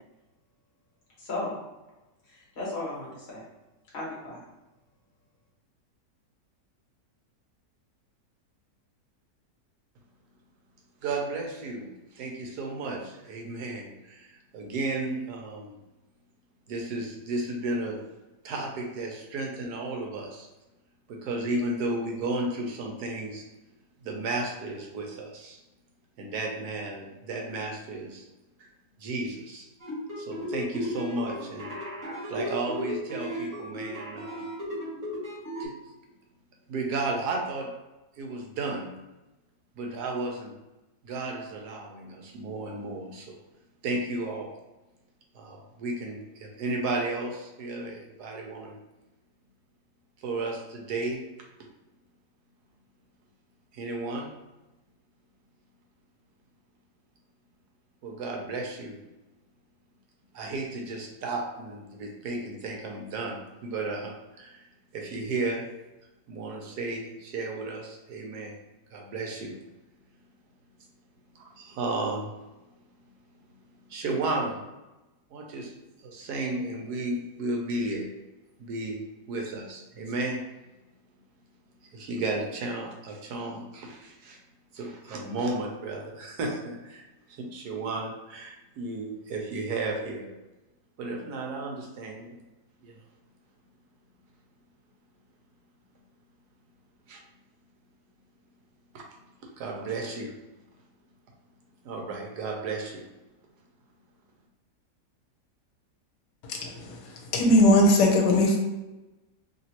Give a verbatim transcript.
So that's all I want to say. I'll be quiet. God bless you. Thank you so much. Amen. Again, um, this is this has been a topic that strengthened all of us, because even though we're going through some things, the Master is with us, and that man, that Master is Jesus. So thank you so much. And like I always tell people, man, uh, regardless, I thought it was done, but I wasn't. God is allowing us more and more. So thank you all. Uh, we can, if anybody else, you know, anybody want for us today? Anyone? Well, God bless you. I hate to just stop and think and think I'm done, but uh, if you're here, want to say, share with us, amen. God bless you. Um, Shawana, why don't you sing and we will be it, be with us, amen. If you got a charm, a charm, a moment rather, Shawana, you if you have here, but if not, I understand. You know. God bless you. All right, God bless you. Give me one second, let me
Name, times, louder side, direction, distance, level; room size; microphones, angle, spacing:
voice 1, 1.2-1.6 2.3-3.4 3.9-4.5, left 2 dB, 45° left, 1.1 m, -35 dB
voice 2, 11.0-15.8 16.7-18.0 18.4-20.5 21.1-23.4 24.0-25.6 26.2-28.2 29.0-29.7 30.2-31.8 32.3-34.4 35.6-35.7 36.7-37.7 38.2-38.9 39.8-40.5 41.0-43.4 43.8-44.5 45.3-48.8 50.2-51.2 53.7-54.3 58.0-59.0 60.3-64.6 64.9-65.7 66.3-68.6 68.9-69.5 71.3-72.3 73.9-74.6 75.3-75.7 76.0-78.1 78.6-79.0 79.3-80.4 81.9-84.4 84.7-90.3 91.0-92.3 92.8-93.0 97.1-97.2 98.9-99.0 99.6-100.3 101.8-103.1, right 2 dB, 75° right, 1.1 m, -33 dB
sound 1, 29.8-35.7, equal, 25° right, 1.2 m, -35 dB
voice 3, 106.6-107.0 107.3-108.6, left 1 dB, 75° left, 1.2 m, -19 dB
3.0 x 2.9 x 2.8 m
omnidirectional pair, 1.8 m